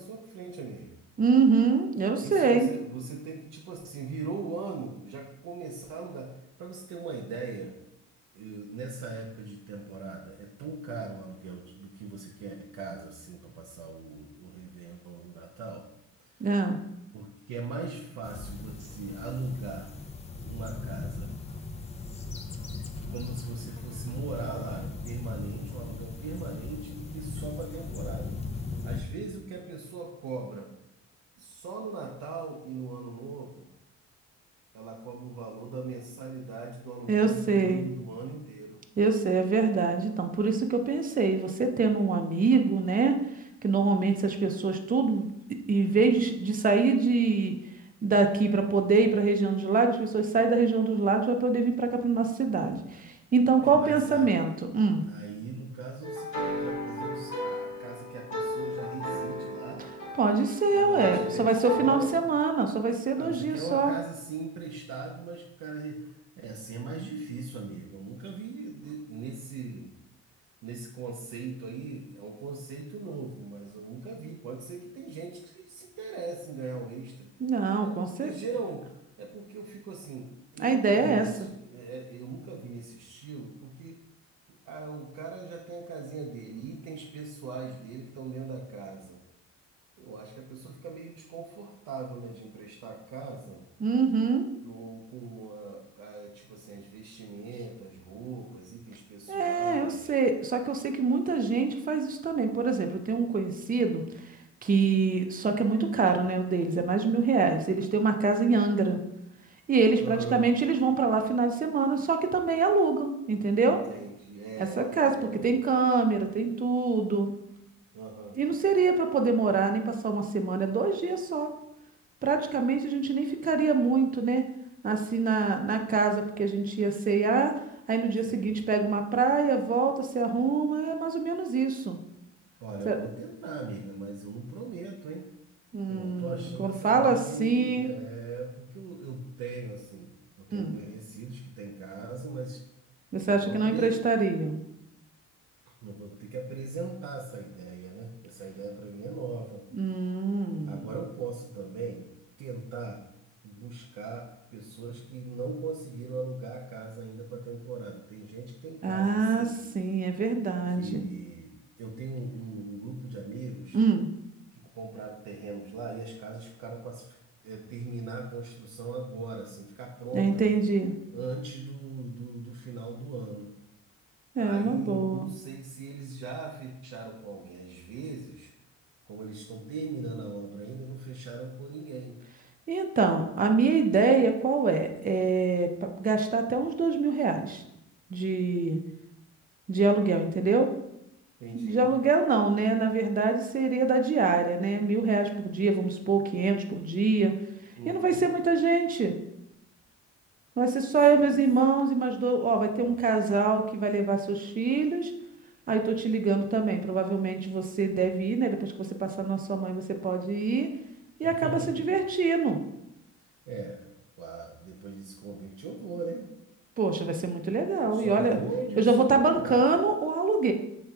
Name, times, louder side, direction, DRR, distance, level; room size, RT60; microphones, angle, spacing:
voice 1, 0.0-1.0 2.1-7.7 8.3-15.9 16.2-16.3 17.1-19.9 20.4-21.3 23.1-28.4 28.8-30.7 31.4-33.7 34.7-38.8 53.6-54.3 55.0-59.8 60.7-62.2 63.2-69.9 70.6-77.3 77.8-78.9 79.2-84.0 84.5-89.2 90.0-93.7 94.6-100.2 110.0-110.6 113.6-115.6 117.9-118.4 128.2-128.5 132.6-135.3 135.9-142.6 143.3-144.0 145.7-149.6 150.7-152.1 152.4-153.0 153.4-159.6 160.8-163.8 164.5-167.2 167.4-170.4 171.1-173.5 174.4-178.5 179.1-182.2 191.4-191.9 197.8-198.3 201.2-201.4 202.7-202.9 211.2-212.0 213.5-216.3 217.4-219.7, right 4 dB, 90° right, 0 dB, 0.5 m, -39 dB
voice 2, 1.2-2.7 16.4-16.8 37.1-37.8 39.0-43.2 43.6-45.3 45.7-47.5 48.0-55.0 60.2-63.9 77.4-78.3 80.6-81.3 93.8-94.5 99.3-104.0 104.6-109.0 109.7-113.8 114.6-115.1 115.4-117.3 118.4-121.5 122.2-124.4 124.8-127.5 127.9-132.0 132.9-133.0 135.7-137.9 140.5-140.8 143.1-144.6 149.7-150.9 158.8-159.5 159.7-161.0 163.7-164.1 170.1-170.9 174.4-175.3 182.7-187.6 188.1-188.8 189.7-190.7 191.5-197.3 197.9-199.1 200.6-205.1 205.7-210.7 211.2-212.6 216.8-218.4 218.8-220.5, right 4 dB, 30° right, 6 dB, 0.5 m, -25 dB
sound 1, 18.2-29.0, left 3 dB, 20° left, 0.4 m, -38 dB
sound 2, 56.0-62.1, equal, 70° left, 1.1 m, -34 dB
5.7 x 3.8 x 2.3 m, 0.82 s
cardioid pair, 90°, 30 cm